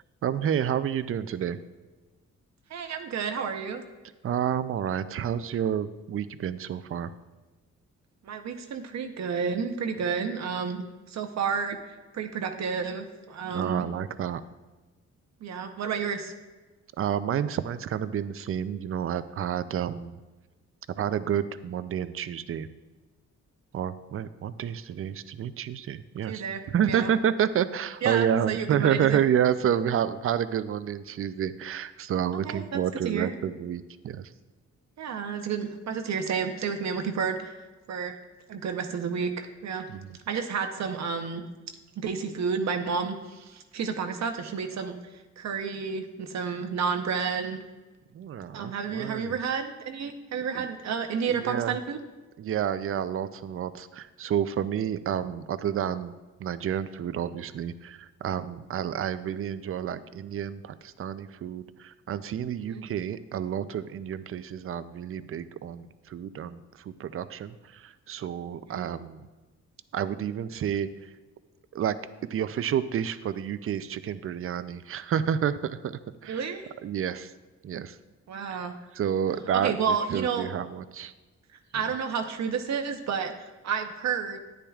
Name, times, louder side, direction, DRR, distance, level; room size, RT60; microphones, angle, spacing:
voice 1, 0.2-1.6 4.2-7.1 13.5-14.4 17.0-20.2 20.9-22.7 23.7-34.3 39.9-40.2 48.1-49.4 50.5-50.7 51.3-51.8 52.4-56.1 56.4-69.3 69.9-71.1 71.7-72.0 72.3-76.5 76.8-77.3 77.6-78.0 78.5-78.6 78.9-81.1, right 9 dB, 50° right, 13 dB, 0.4 m, -29 dB
voice 2, 2.7-3.8 8.2-10.8 11.1-13.9 15.4-16.3 26.3-27.1 28.0-29.2 32.4-32.8 33.0-33.3 35.0-37.5 37.9-38.2 38.5-39.9 40.3-41.4 42.0-47.6 48.5-52.0 62.7-62.8 68.7-68.9 76.3-76.7 78.3-78.7 79.6-80.5 81.7-84.4, right 6 dB, 65° right, 6 dB, 0.8 m, -31 dB
10.0 x 10.0 x 2.4 m, 1.2 s
cardioid pair, 115°, 30 cm